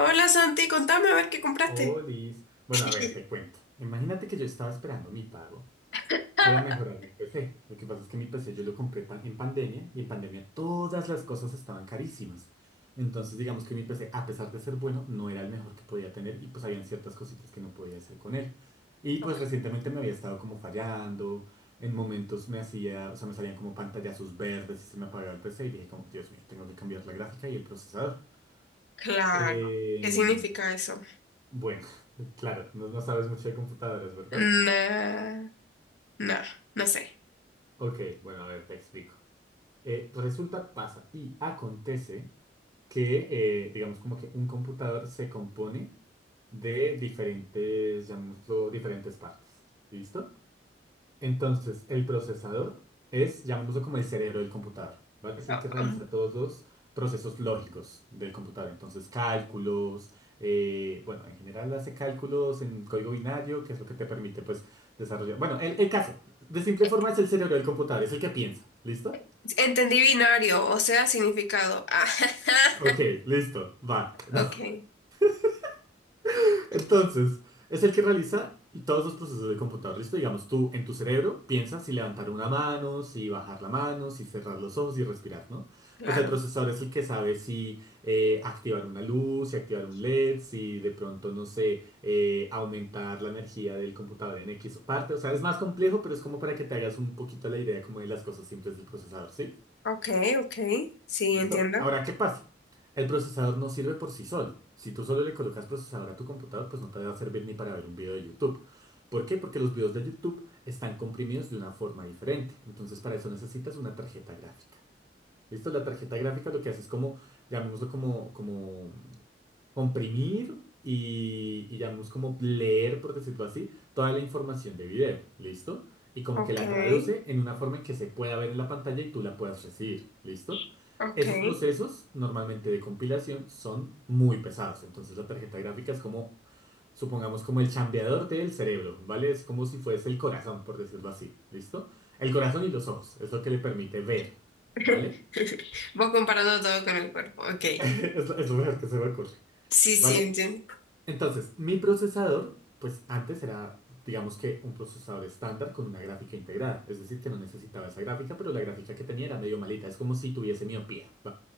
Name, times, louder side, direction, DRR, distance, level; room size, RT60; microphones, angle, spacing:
voice 1, 0.0-1.9 2.7-3.1 5.9-6.6 29.0-29.6 30.0-31.1 34.3-35.5 36.2-37.1 55.5-56.0 69.6-72.8 74.3-74.8 86.0-86.3 99.8-101.8 126.4-127.1 130.5-130.7 131.0-131.5 144.8-145.0 145.3-147.8 149.7-150.6, left 4 dB, 80° left, 8 dB, 0.9 m, -25 dB
voice 2, 1.7-2.3 2.7-3.5 3.8-5.6 6.4-12.4 13.0-18.5 19.0-21.4 21.8-28.2 29.3-30.4 31.5-34.4 37.8-39.2 39.8-42.3 42.9-45.9 46.5-49.3 49.9-50.3 51.2-52.8 53.1-55.0 55.2-56.6 57.0-60.1 60.4-66.2 66.5-69.2 72.7-74.6 75.1-75.8 76.2-99.5 101.3-102.4 103.0-114.5 115.5-119.2 119.8-125.8 126.1-130.6 131.2-136.5 137.0-141.9 142.2-144.3 144.8-145.1 147.8-149.4 150.0-150.2 151.1-152.5 152.8-153.7 154.1-161.3, right 1 dB, 20° right, 5 dB, 0.7 m, -32 dB
5.5 x 5.1 x 4.4 m, 0.37 s
head